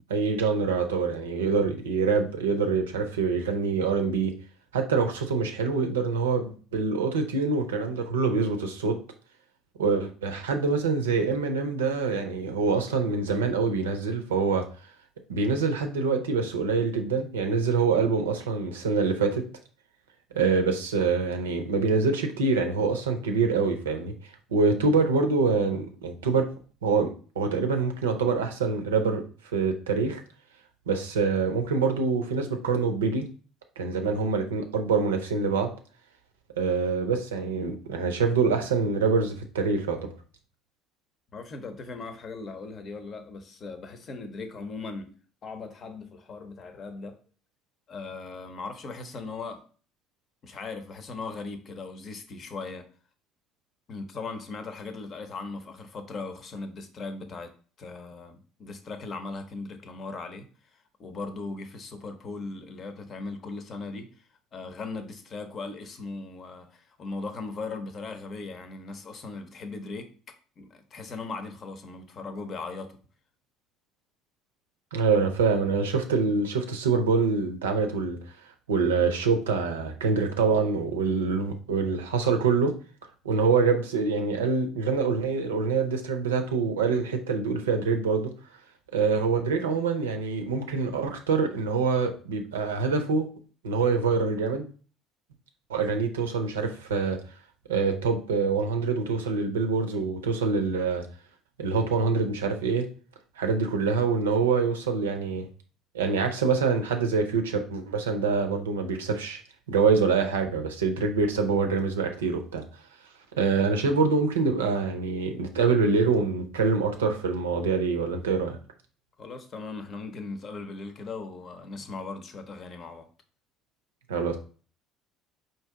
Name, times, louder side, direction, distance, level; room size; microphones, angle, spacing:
voice 1, 0.1-4.3 4.7-9.0 9.8-14.6 15.3-19.4 20.3-24.1 24.5-26.5 26.8-27.1 27.4-29.2 29.5-30.2 30.9-33.2 33.8-35.7 36.6-40.0 74.9-78.2 78.7-82.7 83.2-88.3 88.9-93.3 93.6-94.6 95.7-97.2 97.7-101.1 101.6-102.8 103.4-105.5 105.9-109.4 109.7-112.6 113.4-118.6 124.1-124.4, right 4 dB, 75° right, 0.6 m, -25 dB
voice 2, 41.3-47.2 47.9-49.6 50.4-52.8 53.9-57.5 57.8-70.1 70.6-73.0 119.2-123.1, left 3 dB, 40° left, 0.7 m, -38 dB
4.6 x 2.7 x 3.6 m
figure-of-eight pair, 60°, 0 cm